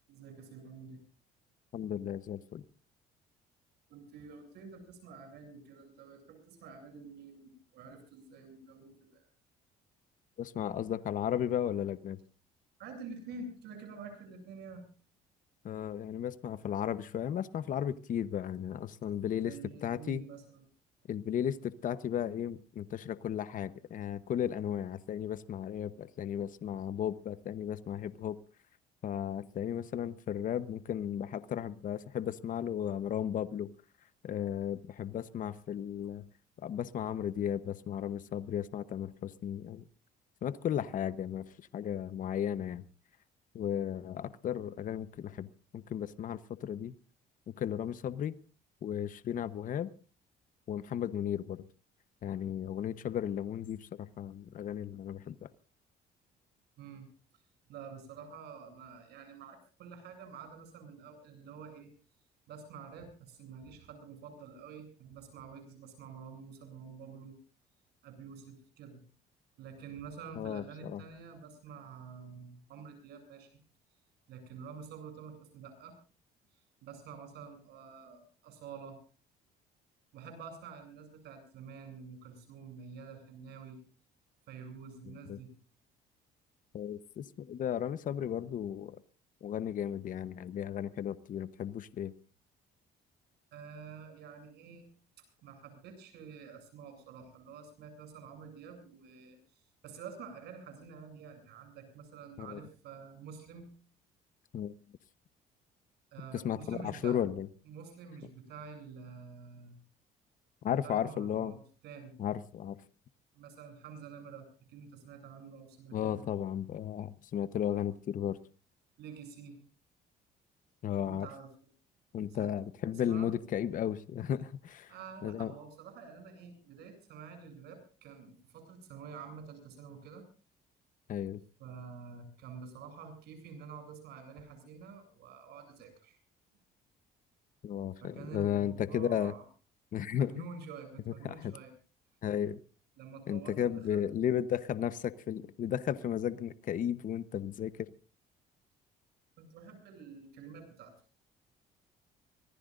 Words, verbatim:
ازيك يا سيدي عامل ايه؟ الحمد لله زي الفل. كنت قلت لي انت بتسمع اغاني وكده، انت بتحب تسمع اغاني لمين وعرفته ازاي والجو كده؟ تسمع قصدك على العربي بقى ولا الأجنبي؟ عادي الاثنين، كده كده معاك في الاثنين يعني. آه يعني بسمع في العربي شوية، بسمع في العربي كتير بقى. يعني أنا أصلا البلاي زي ليست زي مين بتاعتي مثلا؟ البلاي ليست بتاعتي بقى إيه، منتشرة كل حاجة، آه كل الأنواع. هتلاقيني بسمع راب، هتلاقيني بسمع بوب، هتلاقيني بسمع هيب هوب. فهتلاقيني مثلا في الراب ممكن بحب أكتر أحب أحب أسمع له مروان بابلو. أه بحب أسمع في ال... بسمع عمرو دياب، بسمع رامي صبري، أسمع تامر حسني يعني. سمعت كل حاجة، ما فيش حاجة معينة يعني. وأكتر أغاني ممكن أحب ممكن بسمعها الفترة دي ممكن لرامي صبري وشيرين عبد الوهاب ومحمد منير برضه. يعني أغنية شجر الليمون دي بصراحة من الأغاني اللي أنا بحبها. امم لا بصراحة أنا يعني معاك في كل حاجة ما عدا مثلا من أول اللي هو إيه، بسمع راب بس ماليش حد مفضل قوي يعني. بسمع ويجز، بسمع مروان موسى، مروان بابلو، أبي يوسف كده. لكن مثلا في اه الأغاني بصراحة. التانية بسمع عمرو دياب ماشي، لكن رامي صبري وتامر حسني لأ. بسمع مثلا آه، أصالة. بحب أسمع الناس بتاعت زمان، أم كلثوم، ميادة الحناوي، فيروز، الناس دي. بس اسمه إيه ده، رامي صبري برضه مغني جامد يعني، يعني ليه أغاني حلوة كتير، مبتحبوش ليه؟ آه يعني إيه، ما حبيتش أسمعه بصراحة. اللي هو سمعت مثلا عمرو دياب و... بس بسمع أغاني حزينة يعني يعني عندك مثلا اه. عارف آه، مسلم. آه بتسمع مسلم تامر مش عاشور بتاع، ولا إيه؟ مسلم مش بتاع ال... آه، بتاع عارفه عارفه اللي هو. المهرجانات التاني. عارفه عارفه. مثلا حمزة نمرة، أكيد أنت سمعت عنه أو سمعت اه له. طبعا بقى سمعت له أغاني كتير برضه. ليجاسي، أكيد اه أنت عارف. عارفه. انت بتحب المود سمعت. الكئيب قوي. آه لا هو بصراحة يعني أنا إيه، بداية سماعي للراب كان في فترة ثانوية عامة تالتة ثانوي وكده. ايوه. فكان بصراحة كيفي إن أنا أقعد أسمع أغاني حزينة وأقعد أذاكر. هو فعلا فكان ده انت كده. الموضوع مجنون شوية، كنت مجنون شوية ايوه. لما انت كده اتطورت ب... ودخلت. ليه بتدخل نفسك في ال... بتدخل في مزاج كئيب وانت بتذاكر؟ كنت بحب الكلمات بتاعته.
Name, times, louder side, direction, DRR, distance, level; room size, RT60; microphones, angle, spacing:
voice 1, 0.1-1.0 3.9-9.2 12.8-14.8 19.4-20.6 56.8-57.1 57.7-61.9 62.5-67.4 68.0-69.1 69.6-73.5 74.3-76.0 76.8-79.0 80.1-83.8 84.5-85.5 93.5-94.9 95.4-103.7 106.1-107.2 107.6-109.8 110.7-112.2 113.3-116.2 119.0-119.6 121.0-121.5 122.4-122.5 123.1-123.4 124.9-130.2 131.6-136.2 138.0-139.4 140.1-141.7 143.0-144.0 149.4-150.9, right 5 dB, 75° right, 5 dB, 7.9 m, -48 dB
voice 2, 1.7-2.6 10.4-12.2 15.6-19.5 19.8-20.2 21.1-28.4 29.0-33.7 34.2-36.3 36.6-39.8 40.4-42.9 43.5-45.5 45.7-46.9 47.6-48.3 48.8-49.9 50.7-51.7 52.2-55.4 70.4-71.0 85.1-85.4 86.7-89.0 89.4-92.1 102.4-102.6 104.5-104.7 106.3-107.5 110.6-111.6 112.2-112.8 115.9-118.4 120.8-121.3 122.1-124.9 125.2-125.5 131.1-131.4 137.6-139.3 139.9-140.4 141.2-141.5 142.2-142.6 143.3-147.9, left 9 dB, 50° left, 14 dB, 1.0 m, -34 dB
25.0 x 19.0 x 2.6 m, 0.37 s
cardioid pair, 110°, 17 cm